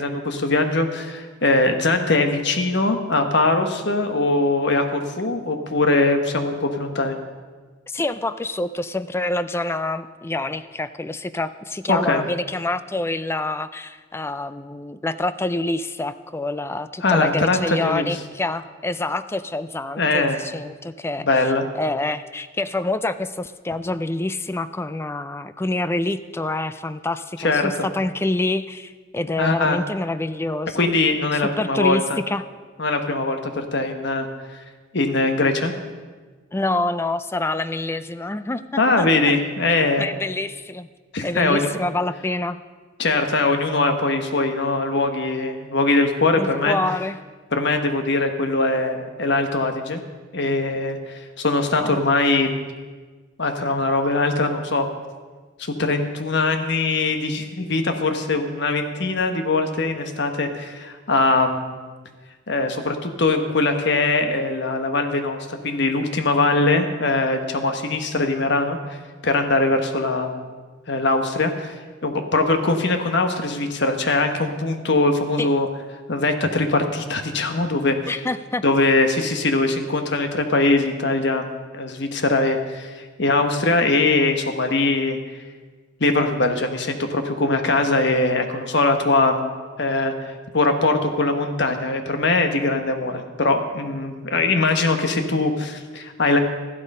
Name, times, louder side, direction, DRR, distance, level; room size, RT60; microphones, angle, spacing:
voice 1, 0.0-7.2 11.9-12.2 17.0-18.1 20.0-20.4 21.2-21.6 27.4-27.9 29.4-29.8 30.7-32.2 32.8-34.3 34.9-35.7 38.8-40.1 41.1-41.8 43.0-46.8 47.5-50.0 50.3-52.5 53.4-54.9 55.6-61.9 62.5-69.0 69.2-70.5 70.9-75.7 76.1-78.0 78.6-85.2 86.0-89.5 89.8-96.4, left 2 dB, 60° left, 6 dB, 1.2 m, -21 dB
voice 2, 7.9-31.0 31.3-32.4 36.5-39.3 39.7-40.9 41.2-42.6 46.3-47.2 51.8-52.0 75.4-75.5 78.1-78.6, left 2 dB, 10° left, 13 dB, 0.3 m, -27 dB
14.0 x 12.0 x 5.5 m, 1.4 s
head